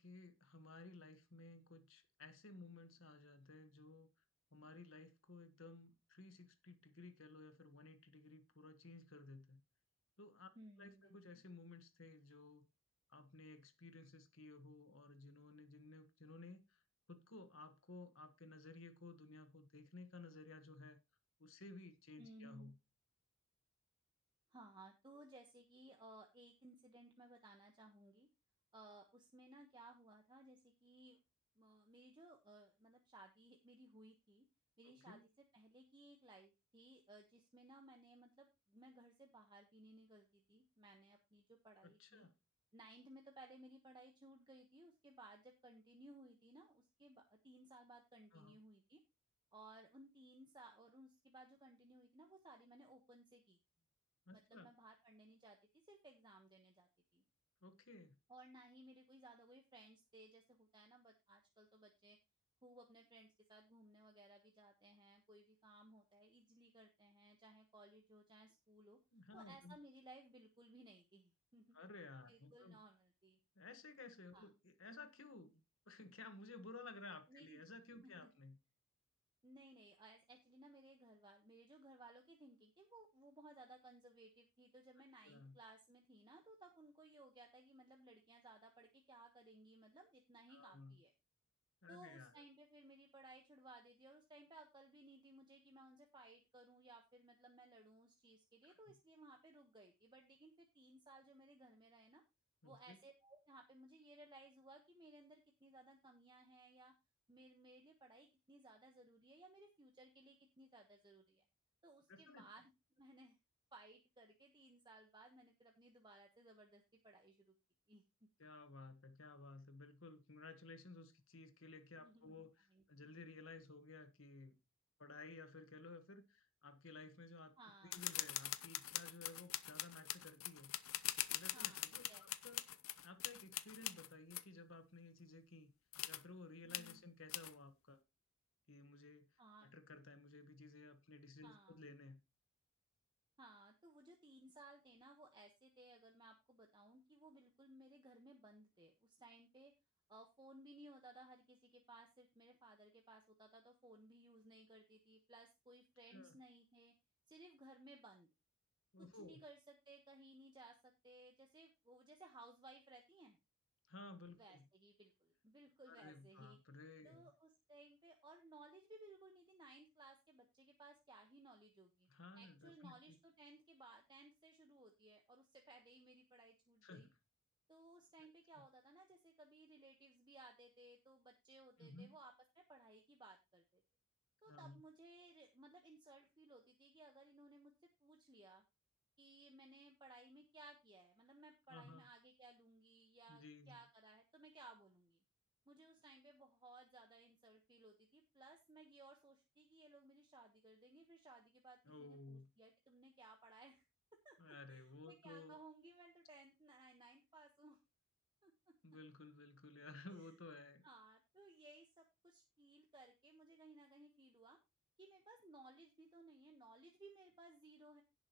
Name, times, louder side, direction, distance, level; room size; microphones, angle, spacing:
voice 1, 0.0-4.1 4.5-9.6 10.2-10.5 10.8-12.7 13.1-16.8 17.1-21.0 21.4-22.8 34.8-35.3 41.8-42.3 48.3-48.5 54.3-54.7 57.6-58.2 69.1-69.8 71.7-72.8 73.5-75.6 75.9-78.6 85.2-85.6 90.5-91.0 91.8-92.4 98.9-99.0 102.6-103.0 112.1-112.5 118.4-124.6 125.0-127.5 127.8-130.7 131.3-132.6 133.0-135.7 136.1-138.0 138.7-142.2 156.1-156.4 158.9-159.4 163.9-164.6 165.9-167.3 172.1-173.2 176.8-177.1 181.8-182.1 184.5-184.8 191.7-192.1 193.3-193.8 201.8-202.5 204.4-205.6 208.8-210.8, left 3 dB, 70° left, 1.4 m, -57 dB
voice 2, 10.5-11.4 22.2-22.7 24.5-28.3 28.7-31.2 31.6-34.5 34.8-42.3 42.7-49.0 49.5-53.6 54.3-55.6 55.9-57.2 58.3-62.2 62.6-69.0 69.3-71.8 72.3-73.4 74.3-74.5 77.3-77.6 78.0-78.3 79.4-91.1 91.9-102.2 102.6-106.9 107.3-111.5 111.8-112.7 113.0-113.4 113.7-117.5 117.9-118.0 122.0-122.8 127.6-128.0 131.5-132.3 136.7-137.0 139.4-139.7 141.4-141.8 143.4-149.7 150.1-156.9 157.3-158.3 159.0-163.4 164.4-166.6 167.0-172.1 172.3-177.1 177.7-183.8 184.4-187.7 188.0-188.6 189.2-195.2 195.7-203.8 204.2-207.8 208.4-208.7 210.1-210.3 210.8-214.6 215.0-218.0, right 2 dB, 20° right, 1.2 m, -62 dB
sound 1, 127.9-134.4 135.9-136.2 136.7-137.0 137.3-137.5, left 13 dB, 90° left, 0.7 m, -43 dB
17.0 x 6.0 x 3.0 m
head